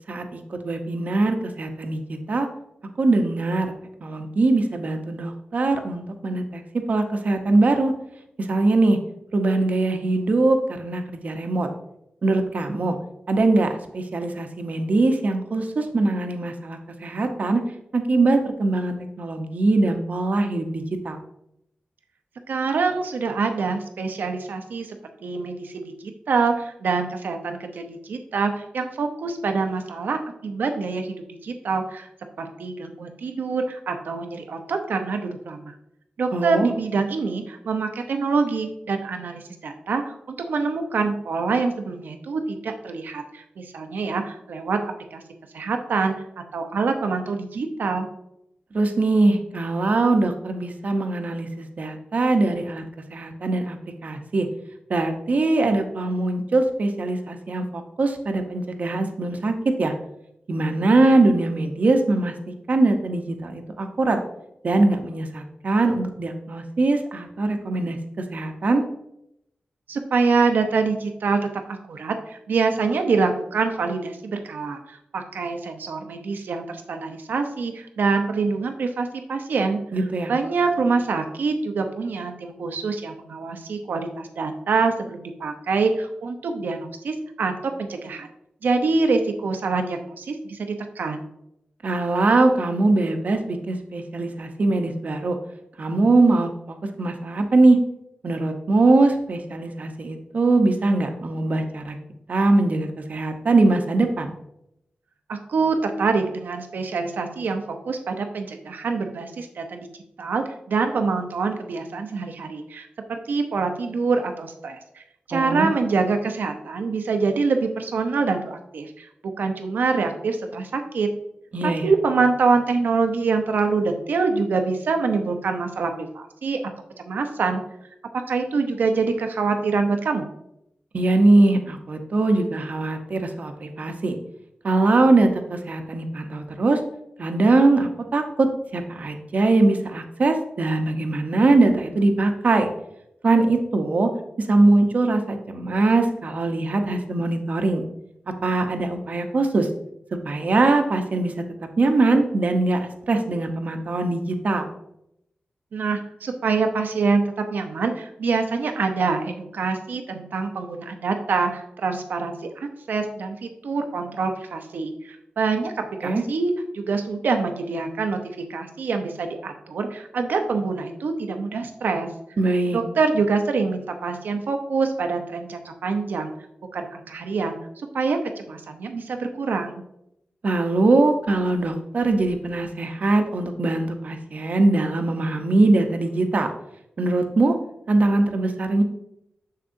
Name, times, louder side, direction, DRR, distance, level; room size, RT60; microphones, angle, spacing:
voice 1, 0.1-2.5 3.0-3.7 4.0-7.9 8.4-9.0 9.3-11.7 12.2-13.0 13.3-17.6 17.9-21.2 36.3-36.7 48.7-52.8 53.1-54.5 54.9-59.9 60.5-62.3 62.7-64.2 64.6-68.0 68.3-68.8 79.9-80.3 91.8-95.4 95.8-97.8 98.2-102.0 102.3-104.3 115.3-115.7 121.5-121.9 130.9-134.2 134.6-136.8 137.2-142.7 143.2-144.1 144.4-147.8 148.4-149.7 150.2-151.3 151.8-154.7 166.0-166.2 172.4-172.8 180.4-186.5 187.0-187.6 187.9-188.8, right 2 dB, 55° right, 5 dB, 0.8 m, -21 dB
voice 2, 22.5-25.0 25.2-25.9 26.3-31.1 31.4-32.1 32.4-35.7 36.2-44.8 45.1-45.2 45.5-46.1 46.5-48.1 69.9-80.0 80.3-88.3 88.6-91.2 105.3-109.8 110.2-121.1 121.6-126.6 127.0-127.6 128.1-130.3 155.7-172.1 172.7-176.3 176.7-179.8, right 4 dB, 90° right, 5 dB, 0.8 m, -25 dB
6.6 x 6.5 x 2.6 m, 0.80 s
wide cardioid pair, 100°, 3 cm